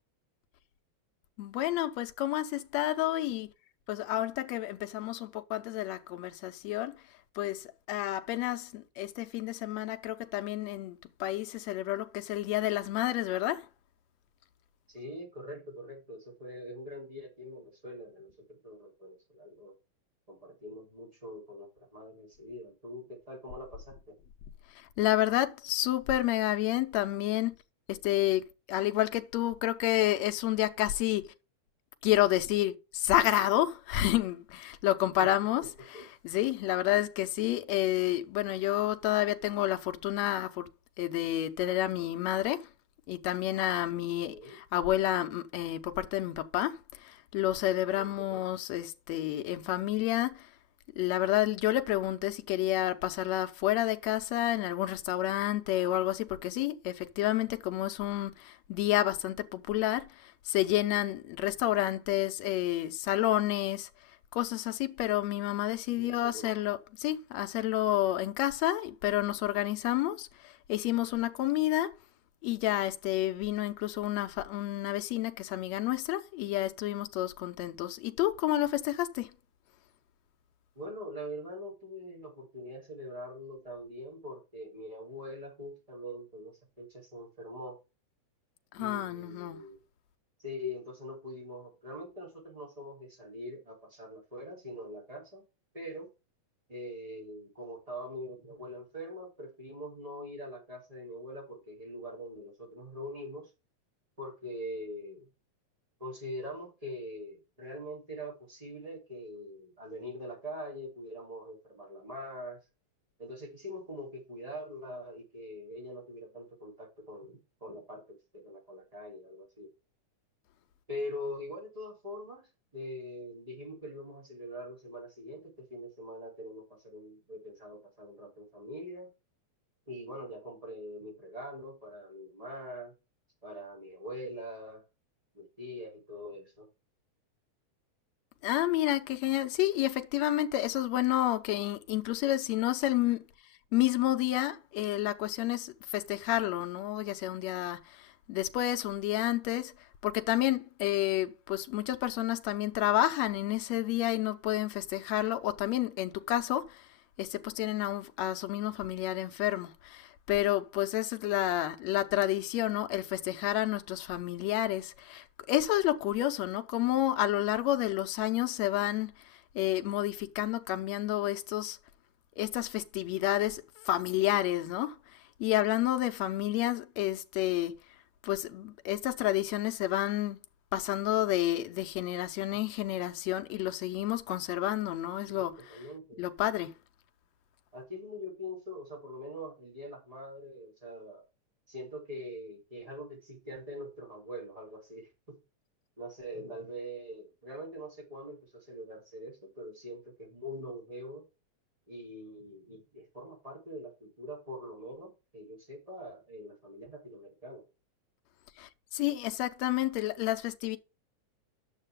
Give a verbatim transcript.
Bueno, pues ¿cómo has estado? Y pues ahorita que empezamos un poco antes de la conversación, pues ah, apenas este fin de semana creo que también en tu país se celebró lo que es el Día de las Madres, ¿verdad? Sí, correcto, correcto. Eso fue un gran día aquí en Venezuela. De nosotros los venezolanos compartimos mucho con nuestras madres ese día. ¿Tú qué tal? ¿Cómo la pasaste? La verdad, súper mega bien. También, este, al igual que tú, creo que es un día casi, quiero decir, sagrado. Lo comparamos. Sí, la verdad es que sí. Eh, bueno, yo todavía tengo la fortuna afor- eh, de tener a mi madre y también a mi abuela mm, eh, por parte de mi papá. Lo celebramos este, en familia. La verdad, yo le pregunté si quería pasarla fuera de casa, en algún restaurante o algo así, porque sí, efectivamente, como es un día bastante popular, se llenan restaurantes, eh, salones, cosas así, pero mi mamá decidió hacerlo, sí, hacerlo en casa, pero nos organizamos, e hicimos una comida y ya este vino incluso una, fa- una vecina que es amiga nuestra y ya estuvimos todos contentos. ¿Y tú cómo lo festejaste? Bueno, la verdad no tuve la oportunidad de celebrarlo tan bien porque mi abuela justamente en esa fecha se enfermó Ah, no, no. y sí, entonces no pudimos, realmente nosotros no somos de salir a pasarla afuera, sino en la casa, pero eh, como estaba mi, mi abuela enferma, preferimos no ir a la casa de mi abuela porque es el lugar donde nosotros nos reunimos, porque consideramos que realmente era posible que al venir de la calle pudiéramos enfermarla más. Entonces quisimos como que cuidarla y que ella no tuviera tanto contacto con, con la parte externa, con la calle, algo así. Pero igual de todas formas, eh, dijimos que lo íbamos a celebrar la semana siguiente. Este fin de semana tenemos pasar un, he pensado pasar un rato en familia. Y bueno, ya compré mis regalos para mi mamá, para mi abuela, mis tías y todo eso. Ah, mira, qué genial. Sí, y efectivamente eso es bueno que in- inclusive si no es el m- mismo día, eh, la cuestión es festejarlo, ¿no? Ya sea un día después, un día antes, porque también, eh, pues muchas personas también trabajan en ese día y no pueden festejarlo, o también en tu caso, este, pues tienen a, un- a su mismo familiar enfermo. Pero pues esa es la, la tradición, ¿no? El festejar a nuestros familiares. Eso es lo curioso, ¿no? Cómo a lo largo de los años se van eh, modificando, cambiando estos, estas festividades familiares, ¿no? Y hablando de familias, este, pues estas tradiciones se van pasando de, de generación en generación y lo seguimos conservando, ¿no? Es lo, Exactamente. lo padre. Aquí es donde yo pienso, o sea, por lo menos el Día de las Madres, o sea, siento que, que es algo que existía antes de nuestros abuelos, algo así. No sé, tal vez, realmente no sé cuándo empezó a celebrarse eso, pero siento que es muy longevo y, y que forma parte de la cultura, por lo menos que yo sepa, en las familias latinoamericanas. Sí, exactamente. la- Las festividades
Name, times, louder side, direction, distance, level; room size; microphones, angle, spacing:
voice 1, 1.4-3.5 3.9-7.0 7.4-13.7 25.0-27.6 27.9-31.3 32.0-35.6 36.2-40.7 41.0-42.7 43.1-50.5 51.0-63.9 64.3-71.9 72.4-79.3 88.7-89.6 138.4-143.2 143.7-149.7 150.0-156.8 157.2-169.1 169.6-171.8 172.4-175.0 175.4-177.8 178.2-180.4 180.7-185.7 186.2-186.7 208.6-210.8, left 15 dB, 75° left, 1.9 m, -30 dB
voice 2, 14.9-19.7 20.3-24.1 35.2-35.7 35.9-36.1 44.3-44.6 47.9-48.4 65.9-66.6 80.7-87.8 88.8-89.8 90.4-95.4 95.7-96.1 96.7-103.5 104.2-105.3 106.0-112.6 113.2-119.7 120.9-129.1 129.9-132.9 133.4-134.8 135.3-136.7 185.3-186.3 187.7-191.2 191.7-195.4 196.0-201.2 201.9-207.6, equal, 10° right, 3.3 m, -43 dB
9.8 x 6.6 x 3.6 m
omnidirectional pair, 3.4 m